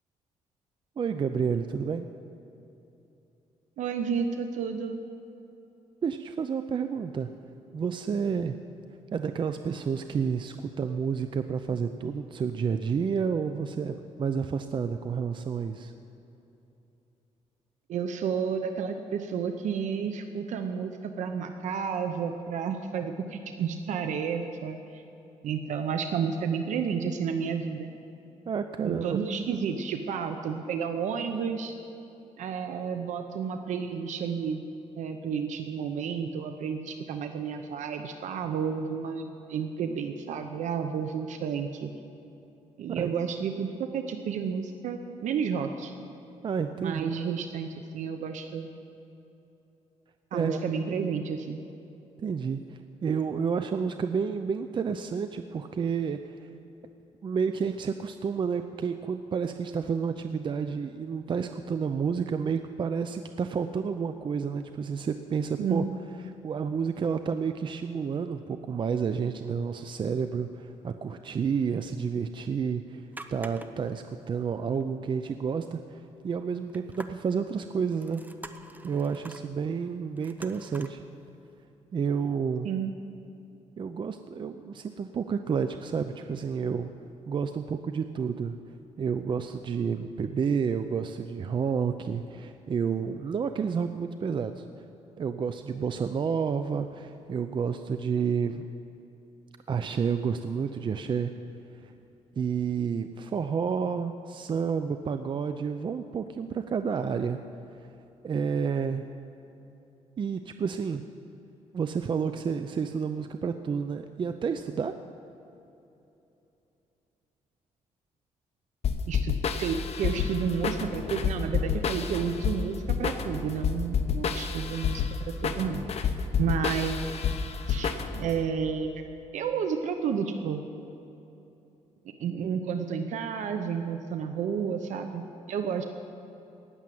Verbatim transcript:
Oi, Gabriele, tudo bem? Oi, Vitor, tudo? Deixa eu te fazer uma pergunta. Você é daquelas pessoas que escuta música para fazer tudo do seu dia a dia ou você é mais afastada com relação a isso? Eu sou daquela pessoa que escuta música para arrumar casa, para fazer qualquer tipo de tarefa. Então, acho que a música é bem presente assim na minha vida, Ah, em caramba. todos os quesitos. Tipo, ah, eu tô- vou pegar o ônibus, é, boto uma playlist ali, é, playlist do momento, ou a playlist que tá mais a minha vibe. Tipo, ah, vou ouvir uma M P B, sabe? Ah, vou ouvir um funk. E Ah, eu gosto de tudo, qualquer tipo de música, menos rock. ah, entendi. Mas restante, assim, eu gosto. A música é É, bem presente, assim. entendi. Eu, eu acho a música bem, bem interessante porque meio que a gente se acostuma, né? Porque quando parece que a gente tá fazendo uma atividade e não tá escutando a música, meio que parece que tá faltando alguma coisa, né? Tipo assim, você pensa, pô, Hum, a música ela tá meio que estimulando um pouco mais a gente, né? Nosso cérebro a curtir, a se divertir, tá, tá escutando algo que a gente gosta e ao mesmo tempo dá pra fazer outras coisas, né? Eu acho isso bem, bem interessante. Eu sim. eu gosto, eu me sinto um pouco eclético, sabe? Tipo assim, eu gosto um pouco de tudo. Eu gosto de M P B, eu gosto de rock, eu não aqueles rock muito pesados. Eu gosto de bossa nova, eu gosto de axé, eu gosto muito de axé. E forró, samba, pagode, eu vou um pouquinho para cada área. É, e tipo assim, você falou que você, você estuda música para tudo, né? E até estudar? Estu- que eu, que eu estudo música pra tudo. Não, na verdade eu falei que eu uso música pra tudo, não, não estudo música pra tudo, não. Mas é, eu uso pra tudo, tipo, en- enquanto eu tô em casa, enquanto eu tô na rua, sabe? Eu gosto.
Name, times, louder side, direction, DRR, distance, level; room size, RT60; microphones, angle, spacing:
voice 1, 1.0-2.1 6.0-7.3 7.7-8.6 9.1-15.9 28.5-29.2 42.9-43.1 46.4-47.2 50.3-50.6 52.2-56.5 57.2-65.8 66.2-78.2 78.8-81.0 81.9-82.7 83.8-86.9 87.3-88.5 89.0-94.7 95.2-98.7 99.7-101.3 101.7-101.9 102.4-107.4 107.7-107.8 108.2-109.0 110.2-111.0 111.7-115.0, right 6 dB, 40° right, 9 dB, 0.6 m, -30 dB
voice 2, 3.8-5.0 17.9-25.0 25.4-27.9 28.8-31.7 32.4-34.6 35.0-41.9 42.8-45.9 46.8-48.7 50.3-51.6 65.6-65.8 82.6-82.9 119.1-126.1 126.4-129.1 129.3-130.6 132.2-135.2 135.5-135.8, right 6 dB, 75° right, 6 dB, 0.8 m, -31 dB
sound 1, 73.1-74.0 74.3-74.4 74.7-74.9 76.7-77.4 77.9-79.5 80.1-81.0 81.5-81.6, right 2 dB, 15° right, 0.8 m, -46 dB
sound 2, 118.8-128.4, left 6 dB, 55° left, 1.0 m, -29 dB
18.0 x 7.4 x 9.3 m, 2.9 s
cardioid pair, 110°, 13 cm